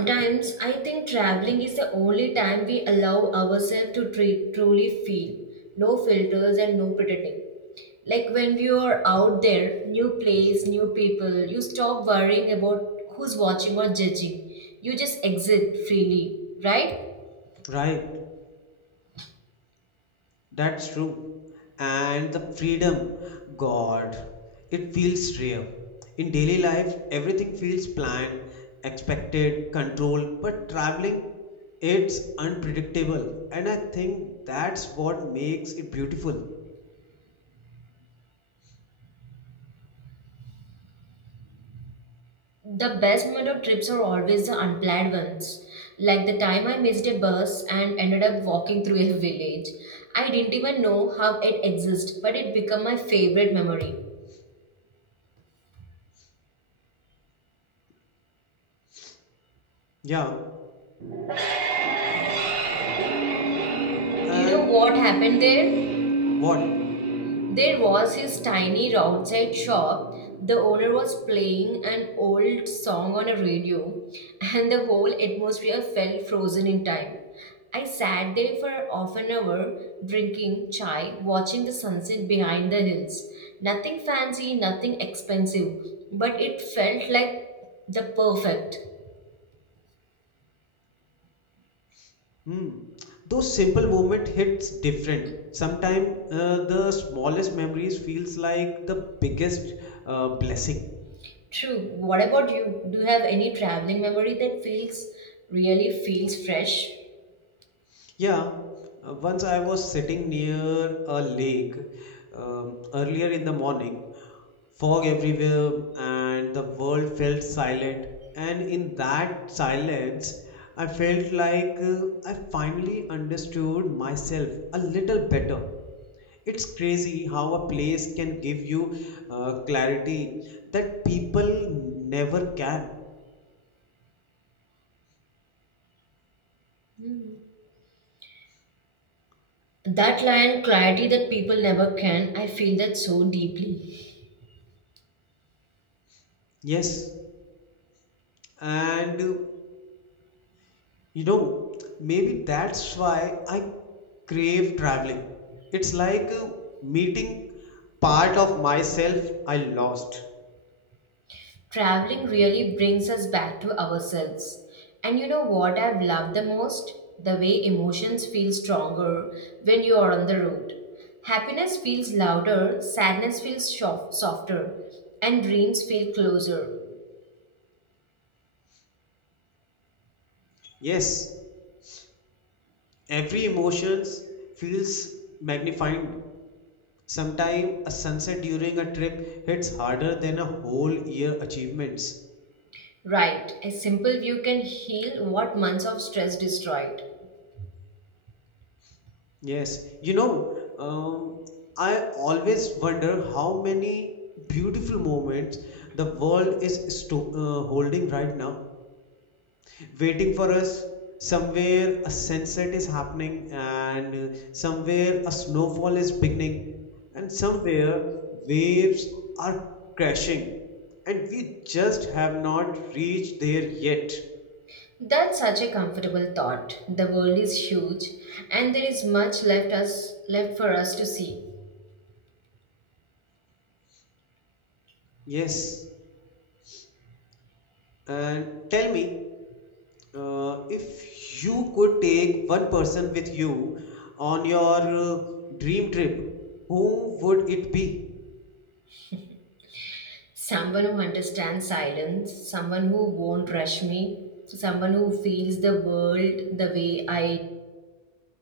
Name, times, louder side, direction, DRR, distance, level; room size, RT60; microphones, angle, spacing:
voice 1, 0.0-5.4 5.8-7.4 7.8-12.8 13.1-16.3 16.6-16.9 19.2-19.3 42.6-53.9 64.3-65.8 67.5-79.7 80.0-85.8 86.1-87.3 87.9-88.8 101.2-107.0 137.0-137.4 138.2-138.3 139.8-144.1 161.3-166.9 167.2-170.6 171.2-174.7 175.2-176.7 192.7-196.9 224.7-231.4 248.9-249.2 249.7-254.2 254.5-257.4, right 3 dB, 50° right, 6 dB, 0.3 m, -24 dB
voice 2, 17.7-18.0 20.5-21.2 21.8-24.2 24.7-25.7 26.2-28.4 28.8-31.2 31.8-36.4 58.9-59.1 60.0-60.4 64.3-64.6 66.4-66.6 92.5-92.8 93.3-95.3 95.5-100.8 108.0-108.6 109.0-111.7 112.0-114.3 114.8-118.0 118.3-125.6 126.5-132.9 146.6-147.1 148.6-149.4 151.1-151.6 152.0-153.7 154.3-155.2 155.7-156.5 156.8-157.4 158.0-160.2 180.8-181.3 181.8-182.0 183.1-184.2 184.6-185.1 185.4-186.2 187.1-192.1 199.4-200.5 200.8-201.3 201.8-204.1 204.5-208.6 209.7-210.8 211.2-216.6 217.1-218.0 218.3-219.1 219.4-219.6 220.0-220.5 221.1-224.2 235.3-235.8 236.7-236.8 238.1-239.1 240.1-245.2 245.5-246.2 246.7-247.9, left 4 dB, 60° left, 6 dB, 0.9 m, -26 dB
sound 1, 61.0-72.0, right 3 dB, 70° right, 1.0 m, -27 dB
11.0 x 4.6 x 3.4 m, 1.4 s
omnidirectional pair, 1.1 m